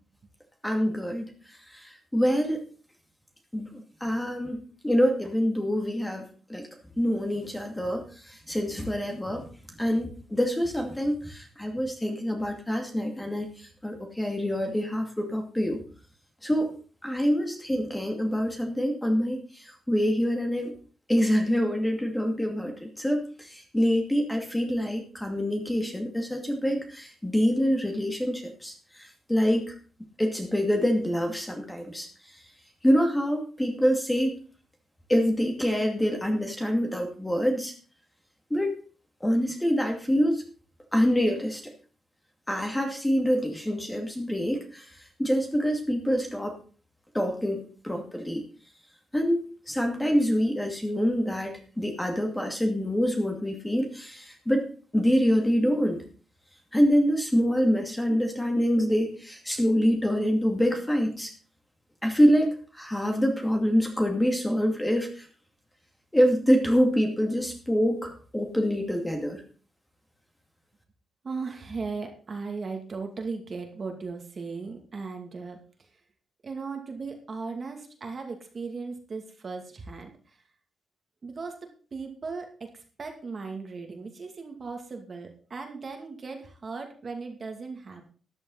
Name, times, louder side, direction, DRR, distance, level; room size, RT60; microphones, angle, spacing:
voice 1, 0.6-1.3 2.1-2.6 3.5-4.6 4.8-6.2 6.5-6.7 7.0-8.0 8.5-9.5 9.8-13.5 13.8-15.8 16.4-16.7 17.0-19.4 19.9-20.7 21.1-23.2 23.5-28.7 29.3-29.7 30.2-32.1 32.8-34.3 35.1-37.7 38.5-38.7 39.2-40.4 40.9-41.6 42.5-44.8 45.2-46.6 47.1-48.4 49.1-51.5 51.8-54.6 54.9-56.0 56.7-61.3 62.0-65.2 66.1-69.4, equal, 5° left, 3 dB, 2.5 m, -25 dB
voice 2, 71.2-75.6 76.4-80.1 81.2-82.7 83.0-88.1, right 4 dB, 40° right, 4 dB, 2.4 m, -37 dB
13.5 x 10.5 x 4.1 m, 0.39 s
wide cardioid pair, 140°, 0 cm